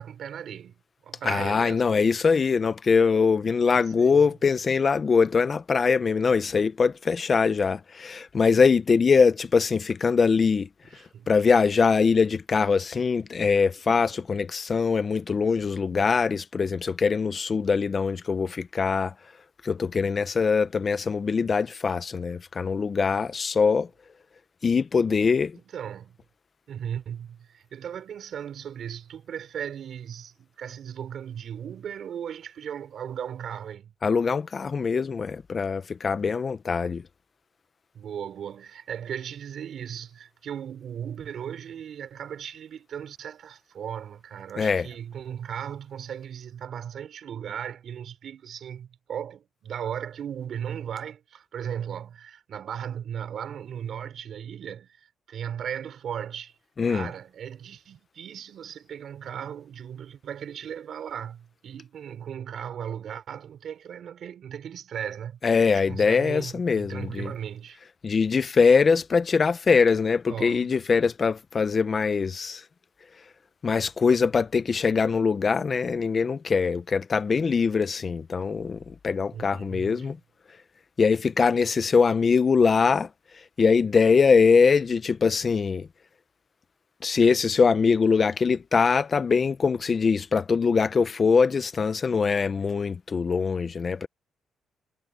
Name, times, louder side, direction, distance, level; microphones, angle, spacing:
voice 1, 0.0-1.8 3.7-4.3 10.9-11.3 23.6-23.8 25.7-26.2 26.7-33.9 37.9-56.5 56.9-65.4 65.7-67.8 70.3-70.7 79.3-80.1, right 9 dB, 55° right, 4.3 m, -37 dB
voice 2, 1.2-19.1 19.6-23.9 24.6-25.6 34.0-37.0 44.6-44.9 56.8-57.1 65.4-67.3 68.0-72.6 73.6-80.2 81.0-83.1 83.3-85.9 87.0-94.1, left 5 dB, 30° left, 0.5 m, -22 dB
cardioid pair, 145°, 0 cm